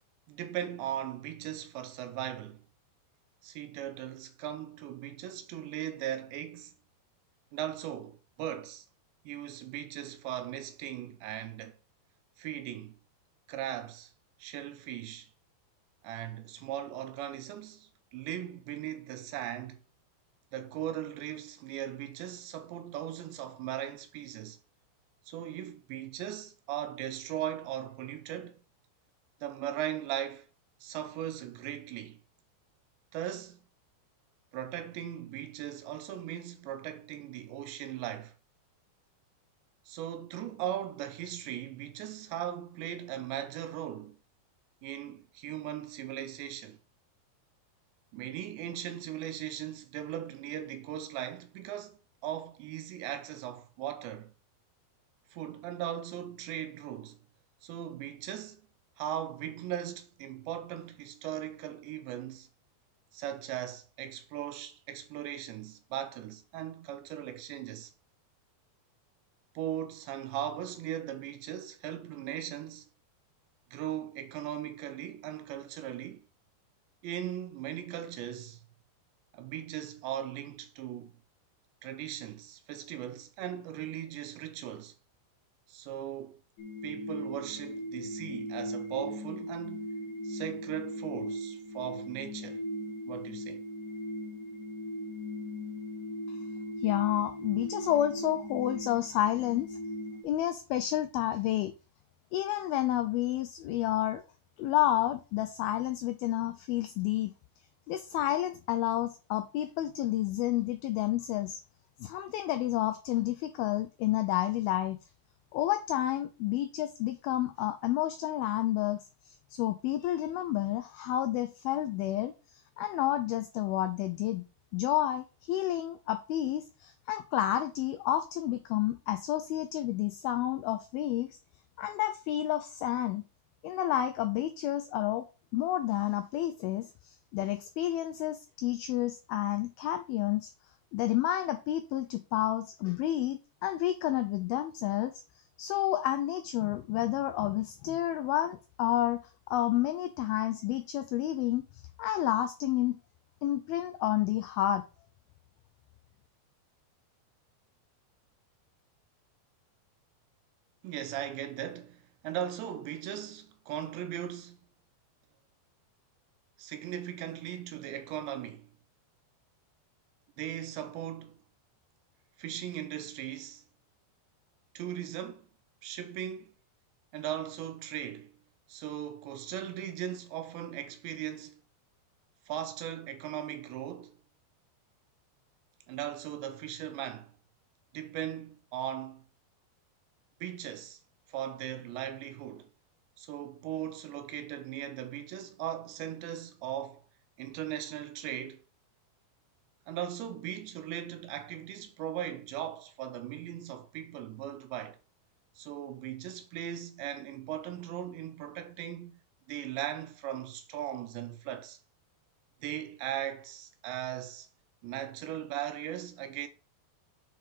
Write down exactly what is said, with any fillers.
depend on beaches for survival. Sea turtles come to beaches to lay their eggs, and also birds use beaches for nesting and feeding. Crabs, shellfish, and small organisms live beneath the sand. The coral reefs near beaches support thousands of marine species. So, if beaches are destroyed or polluted, the marine life suffers greatly. Thus, protecting beaches also means protecting the ocean life. So, throughout the history, beaches have played a major role in human civilization. Many ancient civilizations developed near the coastlines because of easy access of water, food, and also trade routes. So, beaches have witnessed important historical events such as explore- explorations, battles, and cultural exchanges. Ports and harbors near the beaches helped nations grow economically and culturally. In many cultures, uh, beaches are linked to traditions, festivals, and religious rituals. So, people worship the sea as a powerful and sacred force of nature. What do you say? Yeah, beaches also holds our silence in a special ti- way. Even when our waves we are loud, the silence within us feels deep. This silence allows our people to listen to themselves, something that is often difficult in a daily life. Over time, beaches become uh, emotional landmarks, so people remember how they felt there and not just what they did. Joy, healing, a peace, and clarity often become associated with the sound of waves and the feel of sand. In the like, a beaches are more than a places. Their experiences, teachers, and champions they remind a people to pause, breathe, and reconnect with themselves. So, and nature, whether a visited once or uh, many times, beaches leaving a lasting in, imprint on the heart. Yes, I get that. And also, beaches contributes significantly to the economy. They support fishing industries, tourism, shipping, and also trade. So, coastal regions often experience faster economic growth, and also the fishermen depend on beaches for their livelihood. So, ports located near the beaches are centers of international trade, and also beach related activities provide jobs for the millions of people worldwide. So, beaches plays an important role in protecting the land from storms and floods. They act as natural barriers against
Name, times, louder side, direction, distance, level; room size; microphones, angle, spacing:
voice 1, 0.3-2.6 3.4-6.7 7.5-8.9 9.2-11.8 12.4-13.0 13.5-14.1 14.4-15.3 16.0-19.8 20.5-24.6 25.3-28.6 29.4-30.5 30.8-32.2 33.1-33.6 34.5-38.3 39.9-44.2 44.8-46.8 48.1-54.3 55.3-57.2 57.6-58.6 59.0-62.5 63.1-67.9 69.6-72.9 73.7-76.2 77.0-78.6 79.3-81.2 81.8-84.9 85.7-86.4 86.8-90.0 90.2-92.7 93.1-93.6 160.8-164.6 166.6-168.7 170.4-171.4 172.4-173.6 174.7-175.5 175.8-176.5 177.1-178.3 178.7-181.6 182.5-184.1 185.9-187.3 187.9-189.2 190.4-191.0 191.3-192.7 193.2-197.0 197.4-198.6 199.9-205.0 205.6-209.2 209.5-211.8 212.6-214.5 214.8-216.5, right 11 dB, 85° right, 3.1 m, -38 dB
sound 1, 86.6-100.2, equal, 60° left, 2.2 m, -39 dB
voice 2, 96.8-99.8 100.2-101.7 102.3-104.2 104.6-107.3 107.9-111.6 112.0-115.0 115.5-124.4 124.7-131.4 131.8-133.2 133.6-135.3 135.5-140.5 140.9-145.2 145.6-149.2 149.5-153.0 153.4-154.8, left 13 dB, 85° left, 2.1 m, -30 dB
7.5 x 4.7 x 4.7 m
omnidirectional pair, 5.0 m